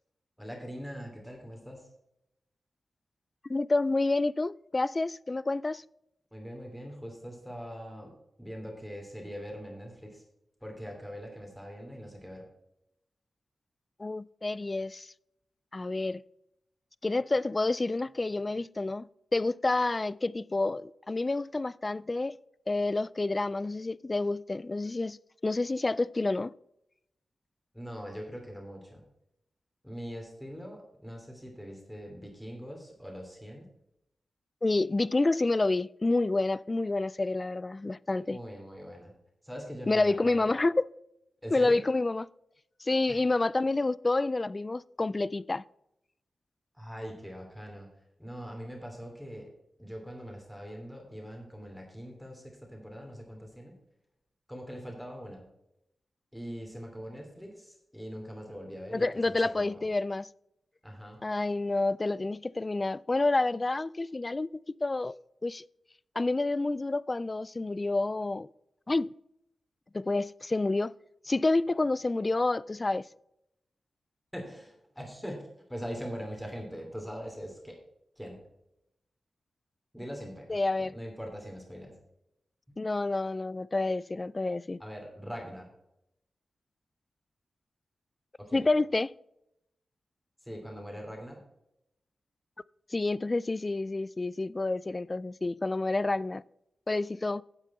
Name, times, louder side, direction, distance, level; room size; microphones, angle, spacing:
voice 1, 0.4-1.9 6.3-8.1 8.4-10.2 10.6-12.5 27.7-29.0 29.8-33.7 38.3-39.1 39.4-40.5 41.4-41.8 43.1-43.2 46.8-47.9 48.2-49.5 49.8-53.8 54.5-55.5 56.3-59.9 60.8-61.2 74.3-77.8 78.2-78.4 79.9-82.0 84.8-85.7 88.4-88.7 90.4-91.4, equal, 5° left, 2.7 m, -42 dB
voice 2, 3.4-5.8 14.0-15.1 15.7-16.2 17.0-22.3 22.7-25.2 25.4-26.5 34.6-38.4 39.9-40.9 41.5-42.3 42.8-45.6 58.9-60.3 61.2-65.2 65.4-65.6 66.2-68.5 68.9-69.1 69.9-70.9 71.2-73.1 80.5-80.9 82.8-84.8 88.5-89.1 92.9-96.4 96.9-97.4, left 2 dB, 35° left, 0.3 m, -29 dB
10.0 x 7.6 x 4.2 m
cardioid pair, 40°, 0 cm